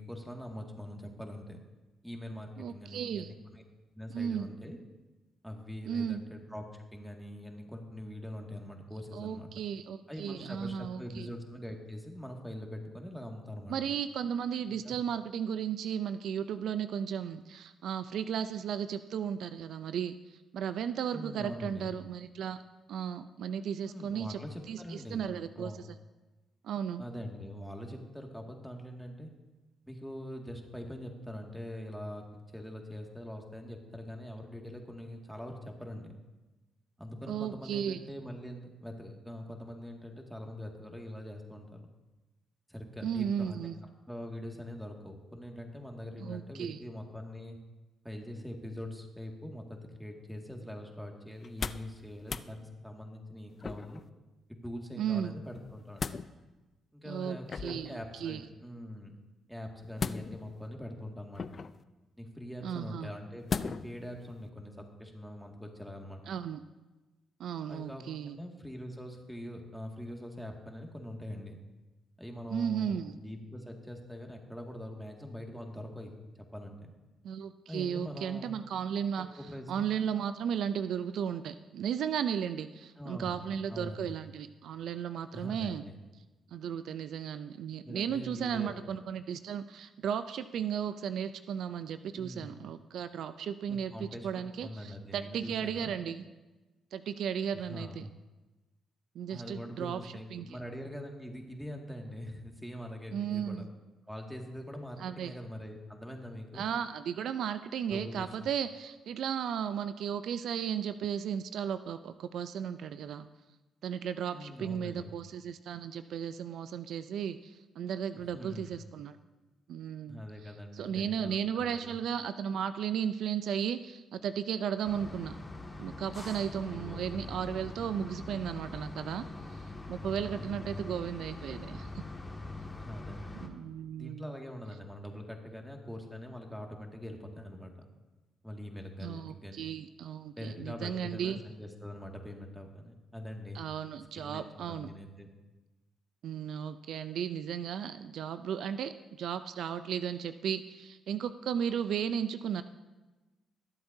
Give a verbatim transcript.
కోర్స్‌లో నమ్మొచ్చు మనం చెప్పాలంటే. ఈమెయిల్ మార్కెటింగ్ అని ఓకే. ఇయన్నీ కొన్ని బిజినెస్ హ్మ్. ఐడియాలుంటాయి. అవి హ్మ్. లేదంటే డ్రాప్ షిప్పింగ్ అని ఇయన్నీ కొన్ని వీడియోలుంటాయన్నమాట. కోర్సెస్ అన్నమాట. ఓకే. అయి ఓకే. మనం స్టెప్ బై ఆహా! Step okay. ఎపిసోడ్స్‌లో గైడ్ చేసి మన ఫైల్‌లో పెట్టుకొని ఇలా అమ్ముతామన్నమాట. మరి కొంతమంది డిజిటల్ మార్కెటింగ్ గురించి మనకి యూట్యూబ్‌లోనే కొంచెం ఆహ్, ఫ్రీ క్లాసెస్ లాగా చెప్తూ ఉంటారు గదా! మరి. మరి అవెంత వరకు హ్మ్. కరెక్ట్ అవునండి. అంటారు? మరిట్లా ఆహ్, మనీ హ్మ్. తీసేసుకొని చెప్ వాళ్ళు తీసి చెప్తారండి. ఇస్తున్నారు గదా! వా కోర్సెస్ అని. అవును. అదే అండి. వాళ్ళు చెప్తారు. కాపోతే దాంట్లో ఏంటంటే మీకు జస్ట్ పైపైన చెప్తారు. అంటే ఇలా క్లిక్ చేయాలి, ఇలా చేస్తే ఇలా వస్తాయని చెప్తారు కానీ ఎవరు డీటెయిల్‌గా కొన్ని చాలా వరకు చెప్పరండి. అందుకని ఓకే. కొంతమందేంటంటే మళ్ళీ ఎందుకు వెతక ఆహ్, కొంతమందేంటంటే చాలామంది వెతకరు. ఇలా చేస్తూ ఉంటారు. సరిగ్గా హ్మ్. నీట్‌గా హ్మ్. అంటే హ్మ్. కరెక్ట్ వీడియోస్ అనేవి దొరకవు. కొన్నేంటంటే మన దగ్గరేంటంటే ఓకే. వెతికి మొత్తం అన్నీ ఫైల్ చేసి ఎపిసోడ్స్ టైపు మొత్తం అంతా క్రియేట్ చేసి అసలు ఎలా స్టార్ట్ చేయాలి? ఏం యూజ్ చేయాలి? దానికి సంబంధించినయి ఏం కావాలి? ఈ టూల్స్ ఏం హ్మ్. కావాలనేది పెడుతూ ఉంటామండి. ఇంకా ఓకే. వచ్చేసరికి యాప్స్ ఓకే. హ్మ్. యాప్స్ గాని ఇయన్నీ మొత్తం అన్నీ పెడుతూ ఉంటానన్నమాట. నీకు ఫ్రీ యాప్స్ అని ఆహా! ఉంటాయి. అంటే పెయిడ్ యాప్స్ ఉన్నాయి కొన్ని సబ్స్క్రిప్షన్ మంత్‌కొచ్చేలాగన్నమాట. అవును. అవును. అవి ఓకే. కాకుండా ఫ్రీ రిసోర్స్ ఫ్రీ ఆహ్, ఫ్రీ రిసోర్స్ యాప్ అని కొన్ని ఉంటాయండి. అయి మనం హుహు. డీప్‌గా సెర్చ్ చేస్తే గాని ఎక్కడ కూడా దొరకవు. మాక్సిమం బయట కొ దొరకవయి చెప్పాలంటే. ఓకే. అయన్నీ ఓకే. మనం అంటే మనకు ఆన్‌లైన్ మ తక్కువ ప్రైస్‌కి ఆన్‌లైన్‌లో మాత్రం ఇలాంటివి దొరుకుతూ ఉంటాయి. నిజంగానేలెండి. ఆ! మనకు ఆఫ్‌లైన్‌లో దొరకవు అవునండి. ఇలాంటివి. ఆన్‌లైన్‌లో మాత్రమే అదే అండి. ఆహ్, దొరుకుతాయి నిజంగానే. నే నేను ఇలాంటి వీడియో చూసానన్నమాట కొన్ని కొన్ని డిజిటల్ డ్రాప్ షిప్పింగ్ ఒకసారి నేర్చుకుందాం అని చెప్పి హ్మ్. చూసాను. ఒక డ్రాప్ షిప్పింగ్ మీకు కాంపిటీషన్ నేర్పించుకోవడానికే ఎక్కువుందండి అది. నేను థర్టీ కే చూసాను. అడిగారండి. థర్టీ కే అడిగారు నన్నైతే. ఆ! జస్ట్ అది కూడా డ్రాప్ బిజినెసే. ఇప్పుడు షిప్పింగ్‌కి. మరి అడిగారు కదండీ! ఇది ఇది అంతే అండి. సేమ్ అలాగే ఇది హ్మ్. కూడా. వాళ్ళు చేసేది కూడా అదే. మార్కెటింగే కదా! మరి. అర్థమైందా మీకు? ఆ! అది కూడా మార్కెటింగే. డబ్బులు తీసి కాపోతే ఇట్లా మనకి ఓకే సాయి అని చెప్పేసేసి ఇన్‌స్టా‌లో ఒక ఒక పర్సన్ ఉంటాడు కదా! తను ఇట్లా డ్రాప్ హ్మ్. షిప్పింగ్ మీద అవునండి. కోర్సెస్ ఇస్తానని చెప్పేసేసి మోసం చేసి అందరి దగ్గర డబ్బులు తీసేసుకున్నాడు. హ్మ్. అదే కదండీ! సో, నేను తెలియక అలా నేను కూడా అంటారు. యాక్చువల్‌గా అతని మాటలిని ఇన్‌ఫ్లూయెన్స్ అయ్యి ఆ థర్టీ కే కడదాం అనుకున్నా. కాపోతే నాది తొమ్ ఎన్ని ఆరు వేలతో ముగిసిపోయిందన్నమాట నా కథ. ముప్పై వేలు కట్టినట్టయితే గోవింద అయిపోయేది. అదే. దీంట్లో హ్మ్. అలాగే ఉండదండి. మనం డబ్బులు కట్టగానే ఆ కోర్స్‌లనేవి వాళ్ళకి ఆటోమేటిక్‌గా ఎళ్ళిపోతాయన్నమాట. వాళ్ళ ఈమెయిల్‌కి గాని, వీటికి గాని. ఓకే. ఓకే. డైరెక్ట్‌గా ఆ నిజంగా వెబ్‌సైట్ అండి. అనేది సెండ్ చేస్తదన్నమాట పేమెంట్ అవ్వగానే. అదండి. అవును. స్కిల్ జాబ్ నేర్చుకున్నాను అవును. నేనైతే. హ్మ్. ఓకే అండి. నిజంగా జాబ్ అంటే జాబ్స్ రావట్లేదు అని చెప్పి ఇంకొక మీరు వేని ఎంచుకున్నారు.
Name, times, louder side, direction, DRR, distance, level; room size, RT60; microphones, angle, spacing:
voice 1, 0.0-1.6 2.0-3.6 3.9-4.8 5.4-9.5 10.1-13.7 14.7-14.9 21.1-22.0 23.8-25.8 27.0-29.3 29.9-36.1 37.0-41.9 42.7-43.6 44.1-47.6 48.0-54.0 54.6-56.1 56.9-59.1 59.5-61.4 62.2-66.2 67.7-71.6 72.2-76.1 76.5-76.9 77.7-78.5 79.4-79.9 83.0-84.2 85.3-86.0 87.8-89.0 92.1-92.6 93.7-96.0 97.7-98.1 99.3-103.6 104.1-106.7 107.9-108.3 114.3-115.2 118.3-118.9 120.1-122.0 126.7-127.2 130.2-130.9 132.7-133.3 134.0-137.9 138.4-139.6 140.3-143.6 144.1-145.3, left 1 dB, ahead, 2 dB, 2.0 m, -43 dB
voice 2, 2.6-3.3 4.1-4.5 5.8-6.2 9.1-11.3 13.7-22.6 22.9-24.4 24.7-25.7 26.6-27.0 37.3-38.0 43.0-43.8 46.2-46.8 55.0-55.3 57.1-58.4 62.6-63.1 66.3-66.6 67.4-68.4 72.5-73.1 77.2-79.3 79.7-85.8 86.5-96.2 96.9-98.1 99.1-100.5 103.1-103.7 105.0-105.3 106.5-113.3 113.8-119.2 119.7-120.2 120.7-125.4 125.8-129.2 129.9-132.0 133.4-134.3 139.0-141.4 143.5-144.9 146.2-152.6, right 8 dB, 75° right, 12 dB, 0.4 m, -35 dB
sound 1, 51.4-51.9 52.2-52.5 53.6-54.1 55.5-56.3 57.5-57.9 60.0-60.6 61.3-61.8 63.5-64.0 64.4-64.5, left 5 dB, 50° left, 0.4 m, -36 dB
sound 2, 124.8-133.5, left 2 dB, 25° left, 1.8 m, -43 dB
22.0 x 8.0 x 2.7 m, 1.1 s
supercardioid pair, 65°, 0 cm